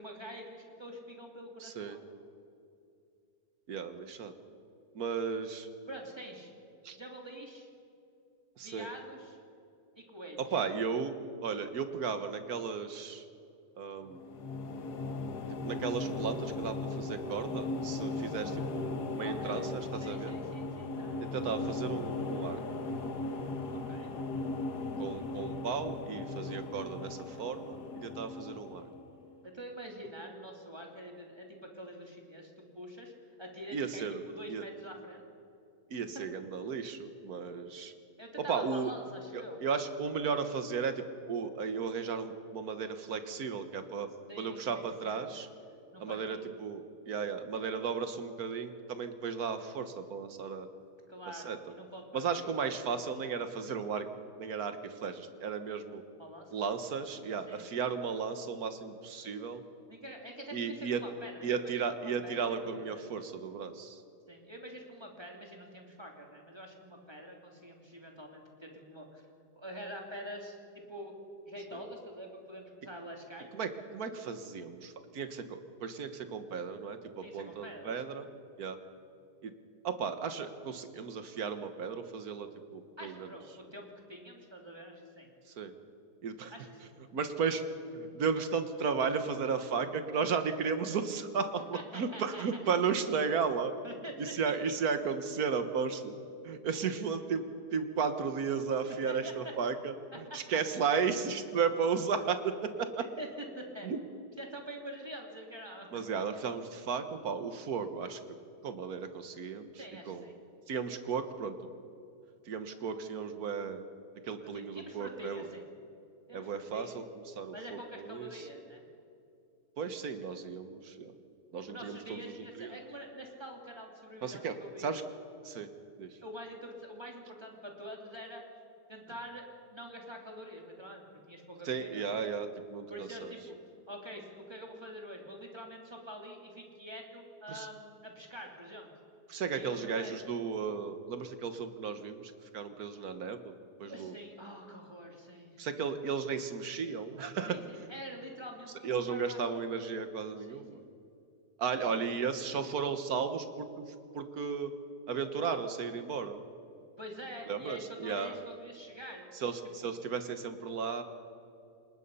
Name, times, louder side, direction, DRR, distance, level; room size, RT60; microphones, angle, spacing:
voice 1, 0.0-2.0 5.9-6.5 6.9-7.7 8.6-9.4 10.0-10.7 19.2-19.7 20.0-21.3 23.9-24.1 29.4-33.1 33.4-35.2 36.1-36.2 38.2-39.6 44.3-45.2 45.9-46.4 51.1-52.6 56.2-56.5 57.4-57.6 59.9-63.1 64.3-69.2 69.5-71.2 71.4-73.5 77.2-77.9 83.0-85.3 86.5-86.9 91.7-92.7 93.8-94.5 96.9-97.3 99.1-99.5 100.3-100.4 103.2-103.9 104.4-106.2 109.8-110.4 114.4-115.7 116.3-117.0 117.5-118.8 121.7-124.9 126.2-128.4 128.9-132.0 132.9-133.6 133.9-138.9 139.5-140.3 143.9-145.6 147.4-149.6 150.4-150.8 151.7-151.9 152.2-152.6 157.0-159.2 159.8-159.9, equal, 15° right, 0 dB, 3.0 m, -46 dB
voice 2, 1.6-2.0 3.7-4.3 5.0-5.7 6.9-7.0 8.6-8.9 10.5-13.2 13.8-14.2 15.6-19.7 19.9-20.3 21.3-22.6 25.0-28.9 33.7-34.2 34.5-34.6 35.9-37.9 38.4-38.9 39.3-44.1 44.4-45.5 46.0-50.7 51.3-51.6 52.1-54.1 54.4-56.0 56.5-59.6 60.5-61.0 61.4-64.0 73.5-78.3 78.6-78.8 79.4-79.5 79.8-83.3 85.6-85.7 86.2-86.5 87.1-87.6 87.9-93.7 94.2-96.1 96.4-97.4 97.7-99.9 100.3-103.0 103.8-104.0 105.9-108.2 108.6-109.7 110.1-110.2 110.7-111.6 112.5-113.8 114.2-115.5 116.3-117.0 117.4-117.5 118.0-118.3 119.8-121.1 121.5-122.3 122.6-122.7 124.2-124.5 124.8-125.0 125.4-125.7 126.0-126.1 131.7-133.3 137.5-137.7 139.3-143.5 143.8-144.2 145.6-147.6 148.8-150.8 151.6-153.9 154.1-154.7 155.1-156.4 157.5-158.4 159.4-161.0, right 6 dB, 70° right, 9 dB, 1.7 m, -34 dB
sound 1, 14.0-29.4, left 3 dB, 75° left, 1.9 m, -38 dB
28.5 x 19.5 x 5.6 m, 2.5 s
omnidirectional pair, 1.7 m